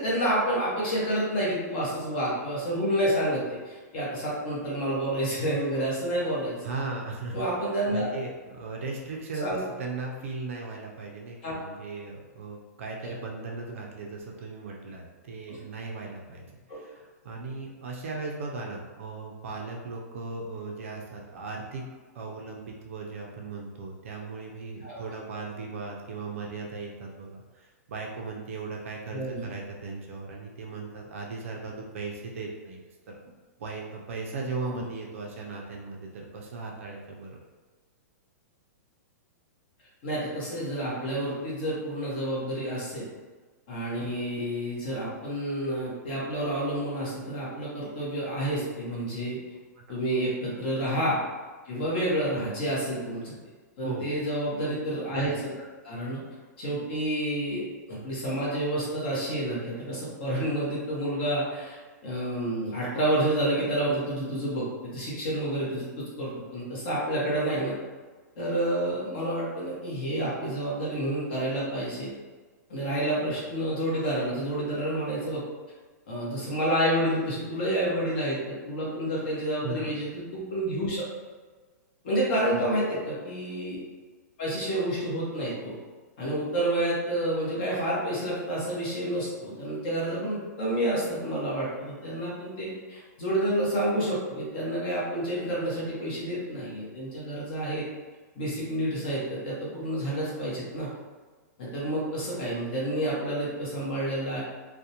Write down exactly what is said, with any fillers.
त्यांना आपण अपेक्षा करत नाही की तू असंच वाग, असं रूल नाही सांगत आहे, की आता सात नंतर मला बोलायचं आहे वगैरे असं नाही बोलायचं. हां. किंवा आपण त्यांना म्हणजे अ, रिस्ट्रिक्शन्स सांग त्यांना फील नाही व्हायला पाहिजे नाही का? हां. म्हणजे अ, काहीतरी बंधनच घातले जसं तुम्ही म्हटलात, ते नाही व्हायला पाहिजे. आणि अशा वेळेस बघा ना, अ, पालक लोकं अ, जे असतात आर्थिक अवलंबित्व जे आपण म्हणतो, त्यामुळे बी थोडा वादविवाद किंवा मर्यादा येतात बघा. बायको म्हणते, "एवढा काय खर्च करायचा त्यांच्यावर?" आणि ते म्हणतात, "आधीसारखा तू पैसे देत नाहीस." तर पै पैसा जेव्हा मध्ये येतो अशा नात्यांमध्ये, तर कसं हाताळायचं बरं? नाही आता कसं आहे, जर आपल्यावरती जर पूर्ण जबाबदारी असेल आणि जर आपण अ, ते आपल्यावर अवलंबून असतं, तर आपलं कर्तव्य आहेच ते म्हणजे बरोबर. तुम्ही एकत्र राहा किंवा वेगळं राहा, जे असेल तुमचं ते. तर हो, ते जबाबदारी तर आहेच ना, कारण शेवटी आपली समाजव्यवस्थाच अशी आहे ना, की आता कसं फॉरेनमध्ये तर मुलगा अं, अठरा वर्ष झालं, की त्याला म्हणतात, "तुझं तुझं बघ." त्याचं शिक्षण वगैरे त्याचं तोच करतो. पण तसं आपल्याकडे नाही ना. तर अ, मला वाटतं ना, की हे आपली जबाबदारी म्हणून करायला पाहिजे. आणि राहिला प्रश्न जोडीदारांचा, जोडीदाराला म्हणायचं, "बघ, अ, जसं मला आई-वडील तसे तुलाही आई-वडील आहेत. तर तुला पण जर त्यांची हो जबाबदारी ना. घ्यायची असेल, तर तू पण घेऊ शकतो." म्हणजे कारण का बरोबर. माहिती आहे का, की पैशाशिवाय गोष्टी होत नाहीत हो. आणि उतार वयात अ, म्हणजे काय फार पैसे लागतात असा विषय नसतो. त्यांच्या गरजा पण कमी असतात मला वाटतं. तर त्यांना पण ते जोडीदाराला सांगू शकतो, की त्यांना काही आपण चैन करण्यासाठी पैसे देत नाहीये. त्यांच्या गरजा आहेत, बेसिक नीड्स आहेत, तर त्या तर पूर्ण झाल्याच पाहिजेत ना. नाहीतर मग कसं काय? मग त्यांनी आपल्याला इतकं सांभाळलेलं आहे.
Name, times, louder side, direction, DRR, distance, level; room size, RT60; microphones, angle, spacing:
voice 1, 0.0-6.6 7.3-8.1 9.4-9.6 11.4-11.5 13.0-13.1 15.5-15.6 16.7-16.8 24.8-25.0 29.1-29.5 34.6-34.8 40.0-43.0 43.7-49.4 49.9-51.2 51.7-53.3 53.8-56.2 56.6-57.6 57.9-67.7 68.4-72.1 72.7-75.4 76.1-81.0 82.0-83.8 84.4-85.7 86.2-97.9 98.4-100.9 101.6-104.4, right 1 dB, 35° left, -6 dB, 0.8 m, -29 dB
voice 2, 6.6-21.8 22.1-33.2 33.6-37.4 49.7-50.0 53.8-54.2 79.6-79.9 82.5-82.7, right 3 dB, 50° right, -1 dB, 0.4 m, -37 dB
2.4 x 2.1 x 2.8 m, 1.4 s
hypercardioid pair, 175°, 9 cm